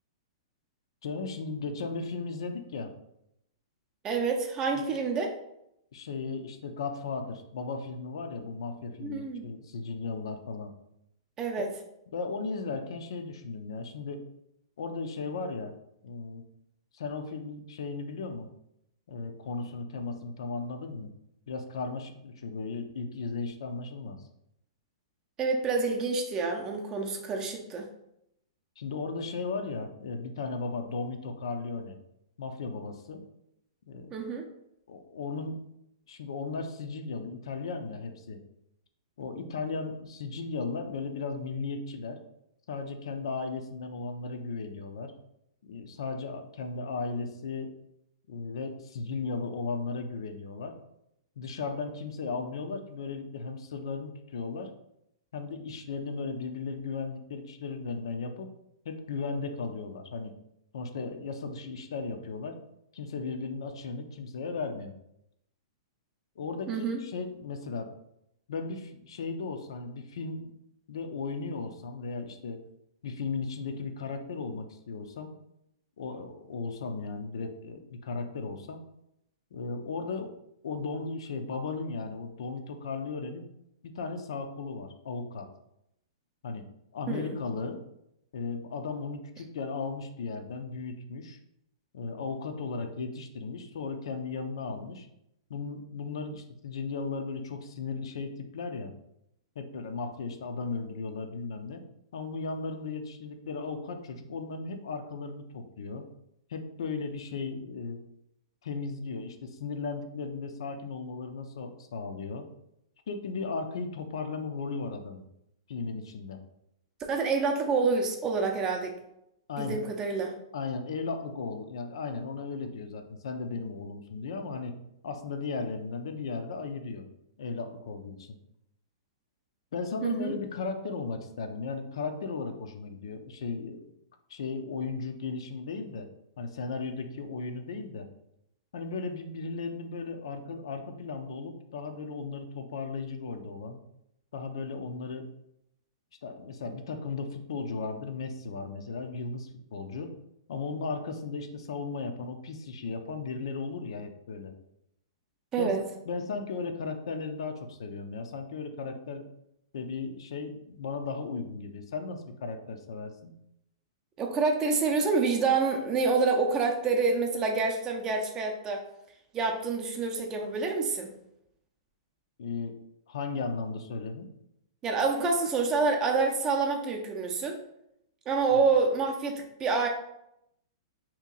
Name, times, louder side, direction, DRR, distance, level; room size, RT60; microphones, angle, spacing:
voice 1, 1.0-2.9 4.7-4.8 5.9-10.7 11.6-11.7 12.1-14.2 14.8-15.8 16.0-16.4 16.9-18.5 19.1-21.1 21.5-24.2 28.8-32.0 32.4-33.2 33.9-34.1 34.9-35.7 36.1-38.4 39.2-42.2 42.7-45.1 45.6-47.7 48.3-50.8 51.4-54.7 55.3-58.5 58.9-60.3 60.7-62.6 62.9-65.0 66.4-67.9 68.5-70.5 70.9-72.6 73.0-75.3 76.0-78.8 79.5-80.3 80.6-83.4 83.8-85.5 86.4-86.7 86.9-87.8 88.3-91.4 91.9-95.1 95.5-98.9 99.6-101.8 102.1-106.0 106.5-108.0 108.6-112.5 113.1-115.3 115.7-116.5 119.5-119.9 120.5-124.8 125.0-127.1 127.4-128.4 129.7-133.9 134.3-136.1 136.4-138.1 138.7-143.8 144.3-145.3 146.2-150.1 150.5-154.5 155.6-155.7 156.1-159.3 159.7-163.3 172.4-174.3 178.6-178.7, left 4 dB, 75° left, 6 dB, 0.5 m, -36 dB
voice 2, 4.0-5.3 9.0-9.4 11.4-11.7 25.4-27.9 34.1-34.4 66.7-67.0 87.1-87.4 117.1-118.9 119.6-120.3 130.0-130.3 155.5-155.8 164.2-168.8 169.3-171.1 174.8-177.6 178.3-179.9, right 4 dB, 20° right, 3 dB, 0.5 m, -27 dB
2.9 x 2.6 x 3.8 m, 0.80 s
hypercardioid pair, 150°, 3 cm